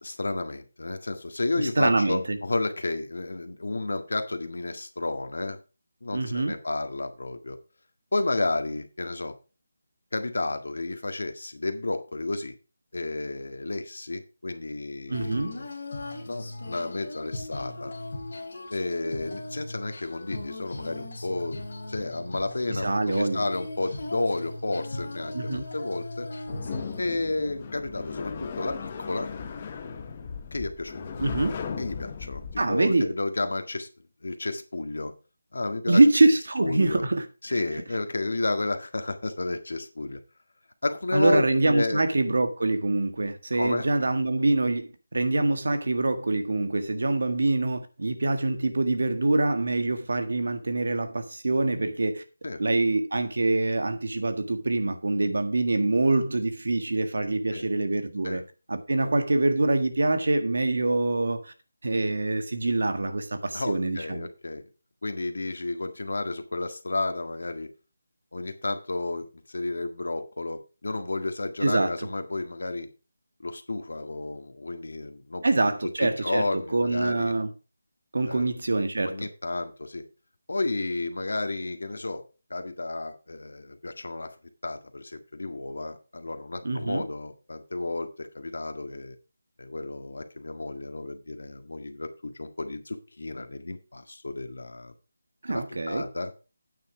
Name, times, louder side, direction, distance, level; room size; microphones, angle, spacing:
voice 1, 0.0-5.6 6.0-7.6 8.1-9.3 10.1-12.5 12.9-15.7 16.3-17.9 18.7-26.3 27.0-29.3 30.5-31.1 31.8-33.9 34.2-35.1 35.5-36.0 36.6-37.0 37.4-40.2 40.8-42.0 43.5-43.9 52.4-52.6 57.5-57.7 58.2-58.4 59.0-59.1 63.5-64.6 65.0-67.7 68.3-72.9 73.4-75.4 76.0-77.3 78.3-78.4 79.0-80.0 80.5-82.2 82.5-84.3 84.6-89.1 89.6-94.9 95.5-96.3, left 2 dB, 60° left, 1.6 m, -32 dB
voice 2, 1.8-2.4 6.1-6.6 15.1-15.5 22.7-23.4 25.3-25.6 31.2-31.6 32.6-33.1 35.9-37.2 41.1-52.2 52.6-58.4 58.7-61.5 61.8-64.3 71.6-71.9 75.4-77.5 78.1-79.3 86.6-87.0 95.4-96.0, right 2 dB, 55° right, 1.6 m, -25 dB
Female singing, 15.1-27.0, left 2 dB, 40° left, 3.2 m, -38 dB
sound 1, 26.5-32.6, left 6 dB, 15° left, 0.7 m, -37 dB
9.1 x 7.0 x 4.8 m
figure-of-eight pair, 180°, 0 cm